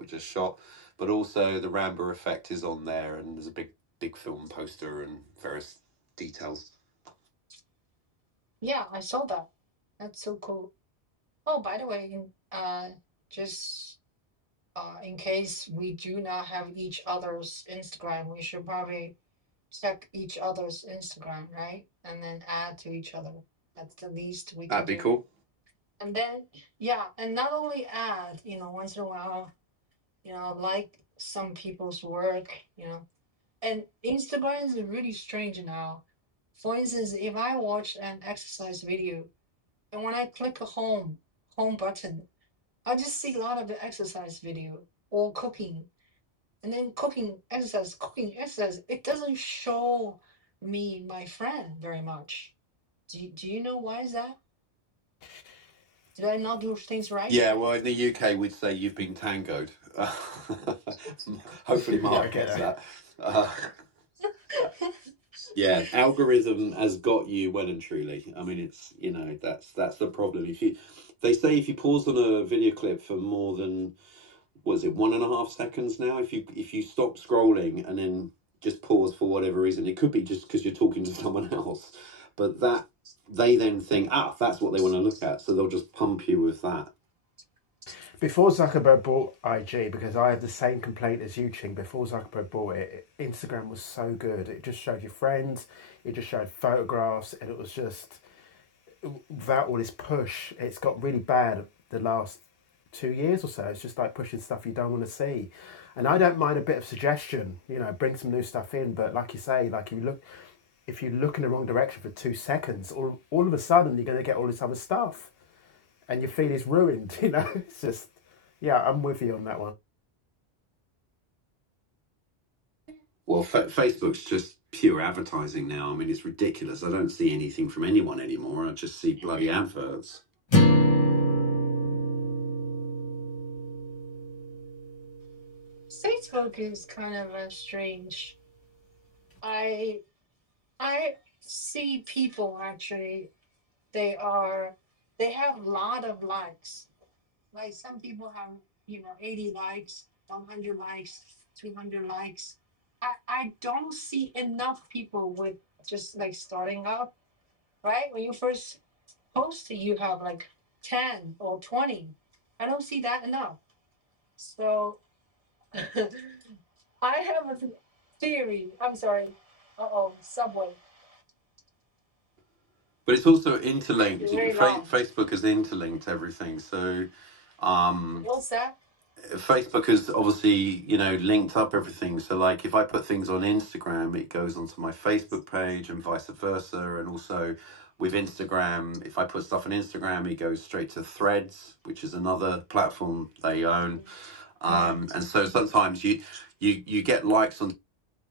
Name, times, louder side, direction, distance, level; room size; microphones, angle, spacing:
voice 1, 0.0-3.7 4.0-5.7 6.2-6.7 24.7-25.2 57.3-59.7 59.9-63.7 65.6-74.3 74.7-78.3 78.6-82.8 83.3-86.9 123.3-130.2 173.1-178.2 179.2-197.7, right 2 dB, 65° right, 0.9 m, -27 dB
voice 2, 8.6-9.4 10.0-10.7 11.5-13.0 13.3-13.9 14.7-19.1 19.7-23.4 23.8-25.1 26.0-29.5 30.2-30.8 31.2-33.0 33.6-36.0 36.6-39.3 39.9-41.2 41.6-42.2 42.8-44.8 45.1-45.8 46.6-50.1 50.6-52.5 53.1-54.3 56.1-57.3 61.8-61.9 62.2-62.5 64.2-66.0 84.8-84.9 87.9-88.0 135.9-138.3 139.4-140.0 140.8-141.2 141.4-143.3 143.9-144.7 145.2-146.8 147.5-148.6 148.9-150.0 150.3-151.2 151.6-152.5 153.0-155.5 155.8-157.1 157.8-158.8 159.3-160.5 160.8-162.1 162.6-163.5 164.4-164.9 165.7-166.6 167.0-167.8 168.2-171.2 174.2-174.8 178.2-178.7 194.7-194.8, equal, 35° right, 1.0 m, -32 dB
voice 3, 55.2-55.6 62.0-62.7 87.9-98.1 99.0-102.4 102.9-110.5 110.9-115.3 116.1-118.1 118.6-119.7, left 7 dB, 65° left, 0.8 m, -27 dB
sound 1, 130.5-134.9, equal, 35° left, 0.8 m, -25 dB
3.1 x 2.3 x 2.3 m
omnidirectional pair, 1.1 m